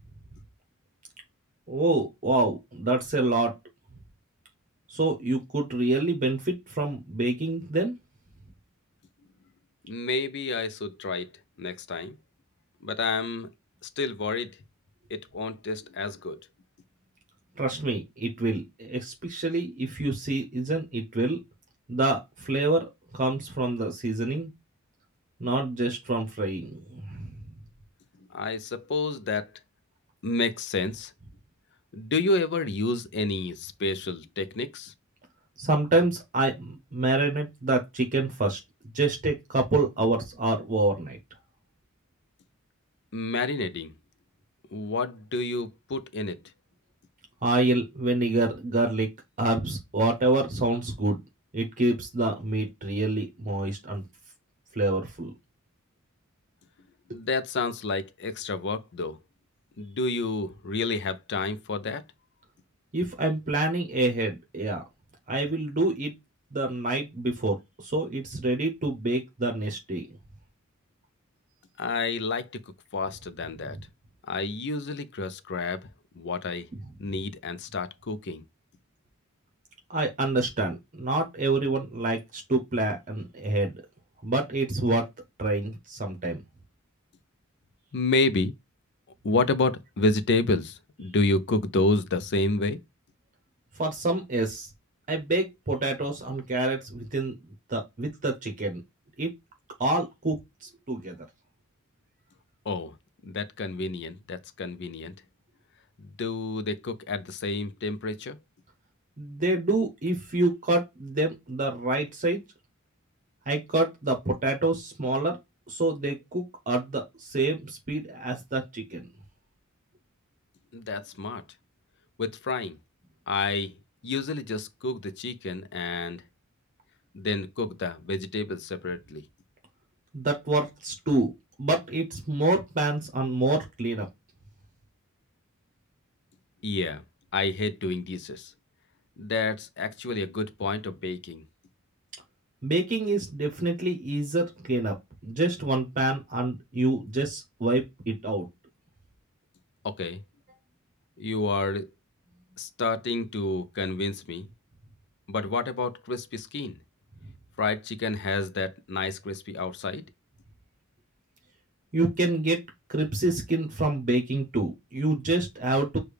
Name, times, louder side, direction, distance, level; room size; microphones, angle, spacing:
voice 1, 1.7-3.5 4.9-8.0 17.6-21.4 21.9-22.8 23.1-24.5 25.4-26.8 27.1-27.3 35.6-38.6 38.9-41.2 47.4-49.1 49.4-51.2 51.5-54.0 54.7-55.3 57.1-57.2 62.9-64.8 65.3-66.1 66.5-67.6 67.8-70.1 79.9-83.8 84.2-85.0 85.4-86.4 93.8-94.7 95.1-97.3 97.7-98.8 99.2-99.3 99.8-100.4 100.9-101.2 109.2-112.4 113.5-115.4 115.7-119.0 130.1-131.3 131.6-134.1 142.6-144.9 145.2-148.5 161.9-162.6 162.9-166.0, right 2 dB, 40° right, 0.8 m, -27 dB
voice 2, 9.9-11.3 11.6-12.2 12.8-13.5 13.8-14.5 15.1-16.5 28.3-29.5 30.2-31.1 31.9-34.9 43.1-43.9 44.7-46.4 57.1-59.2 59.8-62.0 71.8-72.5 72.9-73.8 74.3-75.8 76.2-76.7 77.0-78.4 87.9-88.5 89.2-92.8 102.7-102.9 103.2-105.1 106.0-108.4 120.7-121.4 122.2-122.8 123.3-123.7 124.0-126.2 127.1-129.2 136.6-137.0 137.3-138.5 139.2-141.4 149.8-150.2 151.2-151.9 152.6-154.5 155.3-156.8 157.6-160.0, left 3 dB, 55° left, 0.5 m, -29 dB
6.5 x 2.3 x 3.3 m
head